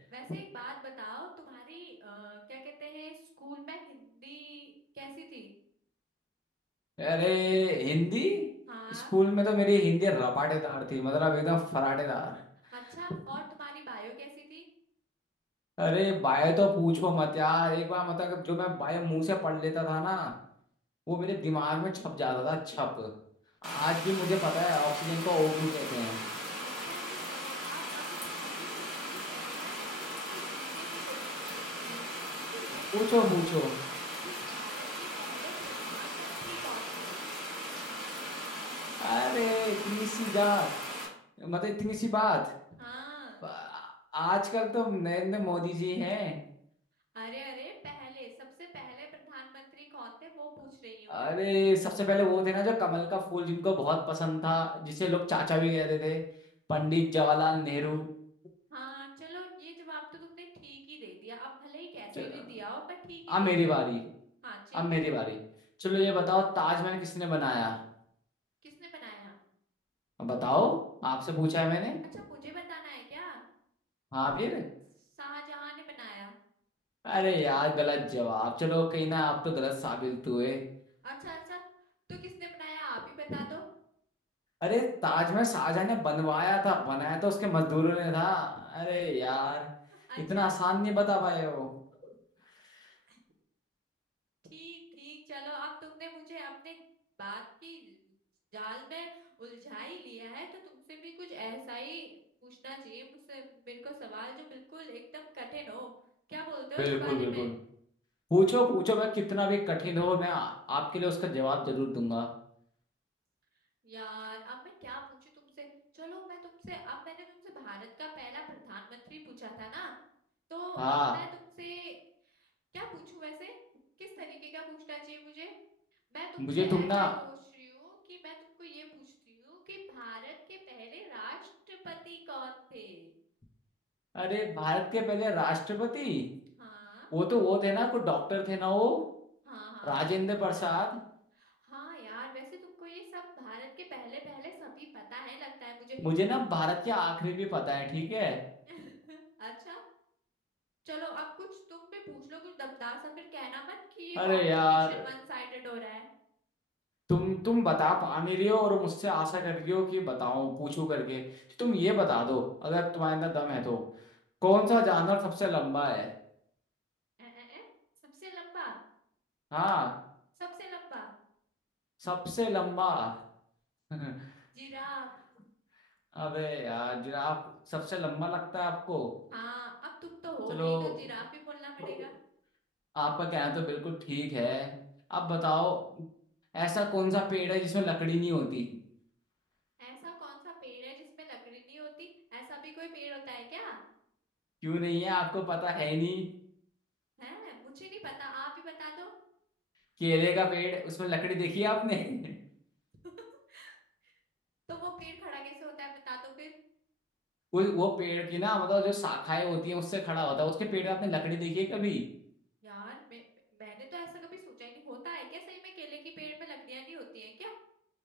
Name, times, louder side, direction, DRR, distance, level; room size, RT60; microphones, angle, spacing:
voice 1, 0.1-5.5 8.7-9.1 12.7-14.7 26.6-33.7 34.2-37.2 42.8-43.5 47.1-51.2 58.7-63.8 64.4-65.0 68.6-69.4 72.1-73.4 75.2-76.3 81.0-81.6 82.1-83.6 90.1-90.6 93.1-93.2 94.5-96.8 97.2-98.0 98.5-105.9 106.3-107.5 113.8-115.7 115.9-119.9 120.5-121.3 121.6-122.0 122.4-122.5 122.7-123.6 124.0-125.5 126.1-133.1 136.6-137.1 139.4-140.2 141.4-146.0 148.7-149.8 150.8-154.4 154.7-156.1 167.2-167.6 168.2-168.8 170.4-171.1 174.5-175.1 179.3-182.1 189.8-193.8 197.2-199.1 203.0-203.8 204.7-206.5 212.6-213.2 213.5-217.5, right 2 dB, 55° right, 2 dB, 0.7 m, -44 dB
voice 2, 7.0-8.5 8.9-12.4 15.8-20.3 21.1-23.1 23.6-26.2 32.9-33.7 39.0-40.7 41.4-42.4 43.4-46.4 51.1-56.2 56.7-58.1 62.2-62.3 63.3-64.0 64.7-65.4 65.8-67.8 70.2-72.0 74.1-74.6 77.0-80.6 84.6-89.7 90.3-91.7 106.8-107.5 108.3-112.3 120.8-121.1 126.4-127.1 134.1-136.2 137.1-139.0 139.8-140.9 146.0-148.4 154.2-155.0 157.1-163.8 164.4-166.1 169.5-169.9 172.0-173.1 173.9-174.1 176.2-177.3 177.7-179.1 180.5-180.9 181.8-181.9 182.9-184.7 185.1-185.8 186.5-188.7 194.6-196.3 200.0-202.3 207.5-212.0, left 2 dB, 25° left, 2 dB, 0.4 m, -29 dB
sound 1, 23.6-41.1, equal, ahead, 0.9 m, -38 dB
5.4 x 2.1 x 3.2 m, 0.66 s
head